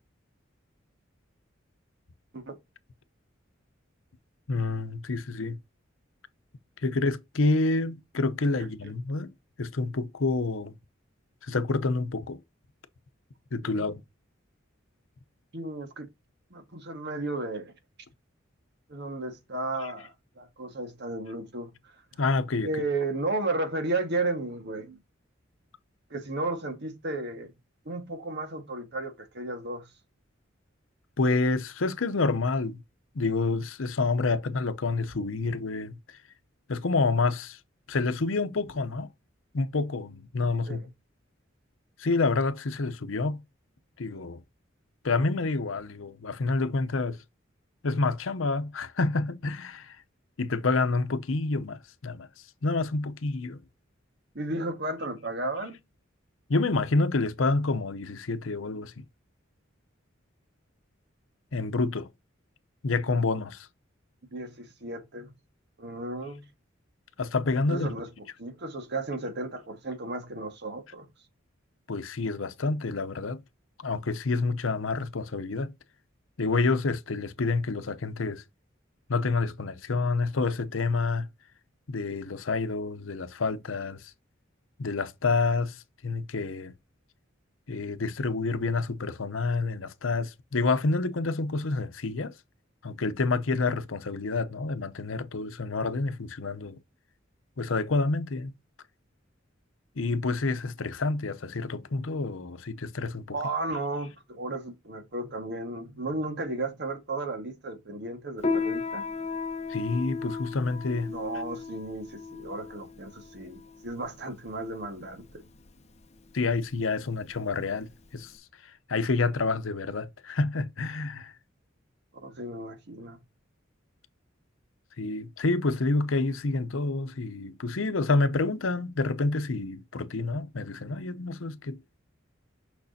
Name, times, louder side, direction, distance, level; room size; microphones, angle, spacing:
voice 1, 4.5-5.6 6.8-9.3 9.6-10.8 11.4-12.4 13.5-14.0 19.8-19.9 22.2-22.7 31.2-32.8 33.1-36.0 36.7-37.6 37.9-39.1 39.5-40.8 42.0-43.4 44.0-44.4 45.0-47.2 47.8-50.0 50.4-52.3 52.6-53.6 56.5-59.0 61.5-62.1 62.8-63.7 67.2-67.9 71.9-73.4 73.8-75.7 76.4-78.4 79.1-81.3 81.9-84.1 84.8-86.7 87.7-92.3 92.8-96.8 97.6-98.5 100.0-103.4 109.7-111.1 116.3-118.3 118.9-121.3 125.0-132.0, left 3 dB, 85° left, 0.8 m, -28 dB
voice 2, 15.5-16.1 16.5-17.7 18.9-21.7 22.1-22.2 22.6-25.0 26.1-27.5 27.8-29.9 40.6-40.9 54.3-55.8 64.3-65.3 65.8-66.4 67.7-68.1 68.4-71.1 103.3-109.0 111.1-115.2 122.2-123.2, right 2 dB, 60° right, 1.6 m, -34 dB
Piano, 108.4-118.4, left 4 dB, 35° left, 1.0 m, -35 dB
6.5 x 6.0 x 2.7 m
head